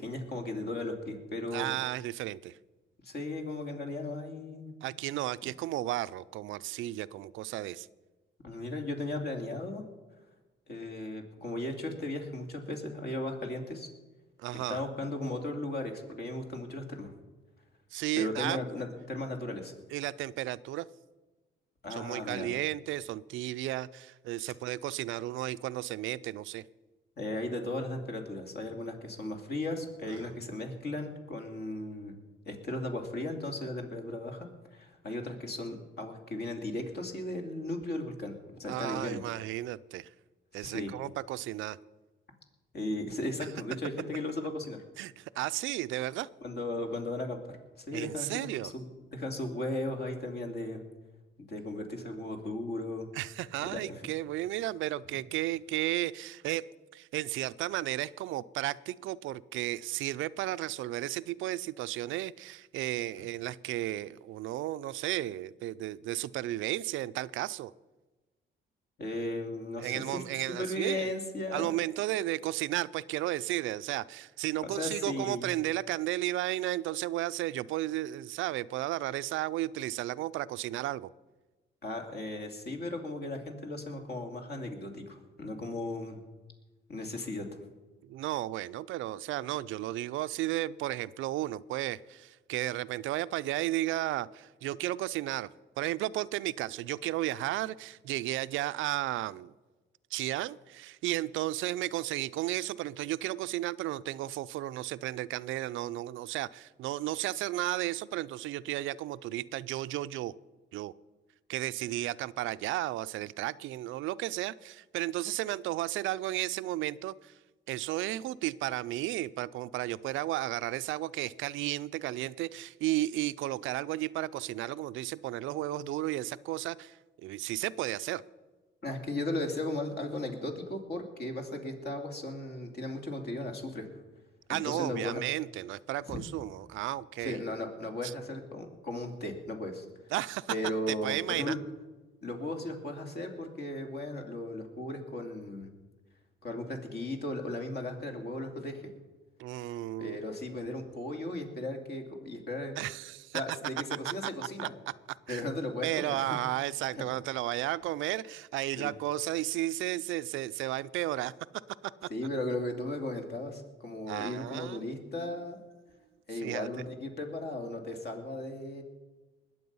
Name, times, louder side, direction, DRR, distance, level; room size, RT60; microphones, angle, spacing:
voice 1, 0.0-1.8 3.0-4.7 8.4-9.8 10.7-13.9 14.5-17.1 18.2-19.7 21.8-22.5 27.2-32.2 32.5-39.2 40.5-40.9 42.7-44.8 46.4-48.8 49.1-50.8 51.4-53.1 53.6-54.0 69.0-71.7 74.6-75.5 81.8-86.2 86.9-87.5 128.8-133.9 134.5-135.2 136.1-136.2 137.2-139.9 140.5-141.6 142.2-145.7 146.4-148.9 150.0-152.7 153.3-154.7 155.3-156.4 156.9-157.0 158.8-158.9 162.1-165.6 166.3-168.8, left 1 dB, 55° left, 4 dB, 2.7 m, -36 dB
voice 2, 1.5-2.5 4.8-7.9 14.4-14.8 17.9-18.6 19.9-20.9 21.9-26.6 30.2-30.3 38.6-40.1 40.5-41.8 45.0-46.3 47.9-48.7 53.1-56.6 56.9-67.7 69.8-71.1 71.5-81.1 88.0-95.5 95.8-99.5 100.1-110.3 110.7-110.9 111.5-117.3 117.7-128.2 134.5-137.4 138.0-138.1 140.1-140.5 140.9-141.6 149.4-150.2 152.8-153.6 154.0-154.3 154.6-154.7 155.3-155.4 155.8-161.3 162.0-162.1 164.1-164.9 165.2-165.3 166.4-166.7, right 15 dB, 85° right, 16 dB, 0.4 m, -33 dB
20.5 x 7.7 x 5.5 m, 1.2 s
cardioid pair, 90°, 20 cm